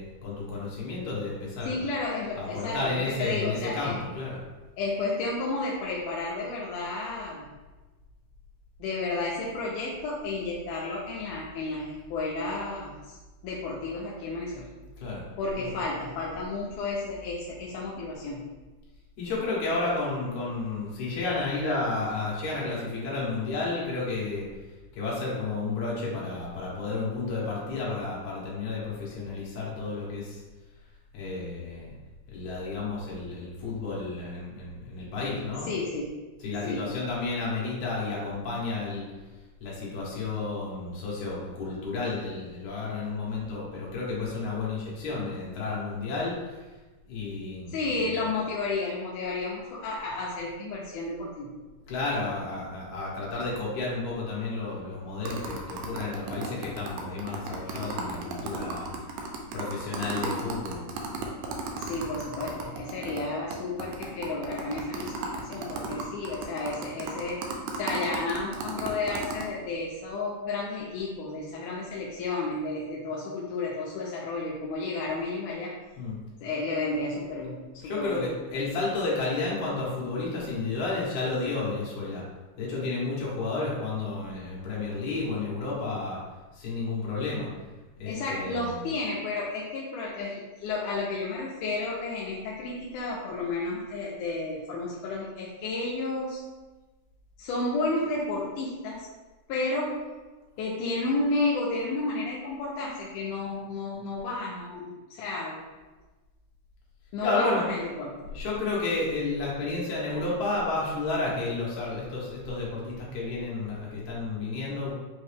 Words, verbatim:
con tus conocimientos de empezar Sí, claro, es a aportar exacto, en lo que te ese, en digo, o ese sea, es campo, claro. es cuestión como de preparar de verdad de verdad ese proyecto e inyectarlo en la en las escuelas deportivas aquí en Venezuela, Claro, porque claro. falta, falta mucho ese ese esa motivación. Y yo creo que ahora con, con si llegan a ir a, a- llegan a clasificar al mundial, creo que, que va a ser como un broche para, para poder un punto de partida para, para terminar de profesionalizar todo lo que es eh, la digamos el, el fútbol en, en- en el país, ¿no? Sí, sí, Si la sí, situación también amerita y acompaña el- la situación sociocultural, del- lo agarran en un momento, pero creo que puede ser una buena inyección de entrar al mundial y, sí, los motivaría, los motivaría mucho a a a hacer esta inversión deportiva. claro, a, a- a tratar de copiar un poco también lo- los modelos que, que ocurren en los países que están por ahí más desarrollados en la cultura profesional del fútbol. Sí, por supuesto, es que sería súper que que lograran esa emancipación, porque sí, o sea, ese ese o sea, ya nada más con rodearse de de esos grandes equipos, de esas grandes selecciones, de de toda su cultura, de todo su desarrollo y cómo llegaron ellos allá, Mm. eh, le vendría súper bien, Yo súper creo bien. que el salto de calidad en cuanto a futbolistas individuales ya lo dio Venezuela. De hecho, tiene muchos jugadores jugando en Premier League o en Europa sin ningún problema. Exacto, los Este, tiene, pero es que el, pro- el- lo- a lo que yo me refiero eh, en esta crítica, por lo menos eh, de forma psicológica, es que ellos son buenos deportistas, pero eh, tienen un ego, tienen una manera de comportarse que no, no, no va, no, o sea, no claro, va bueno, con el deporte. yo creo que el- la experiencia en Europa va a ayudar a que los, estos, estos deportistas que vienen, que están viniendo,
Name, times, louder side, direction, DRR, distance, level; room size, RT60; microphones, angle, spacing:
voice 1, 0.0-1.8 2.3-4.4 15.0-15.2 15.6-15.7 19.2-24.5 24.9-30.4 31.1-31.9 32.3-35.7 36.4-39.1 39.6-46.7 47.1-48.1 51.9-58.9 59.5-60.8 76.0-76.2 77.8-82.2 82.6-86.2 86.5-87.5 88.0-88.9 107.2-107.7 108.2-114.9, left 3 dB, 65° left, -5 dB, 2.2 m, -31 dB
voice 2, 1.7-3.9 4.8-7.5 8.8-13.2 13.4-14.7 15.4-18.5 35.7-36.2 36.6-36.9 47.7-51.5 61.8-67.4 67.8-75.7 76.4-77.6 77.9-78.3 88.1-96.4 97.4-99.1 99.5-100.0 100.6-105.6 107.1-108.2, left 3 dB, 80° left, -4 dB, 1.9 m, -32 dB
sound 1, 55.2-63.2 63.5-63.6 63.8-69.4, right 4 dB, 80° right, 1.9 m, -35 dB
5.6 x 2.6 x 3.3 m, 1.2 s
omnidirectional pair, 4.0 m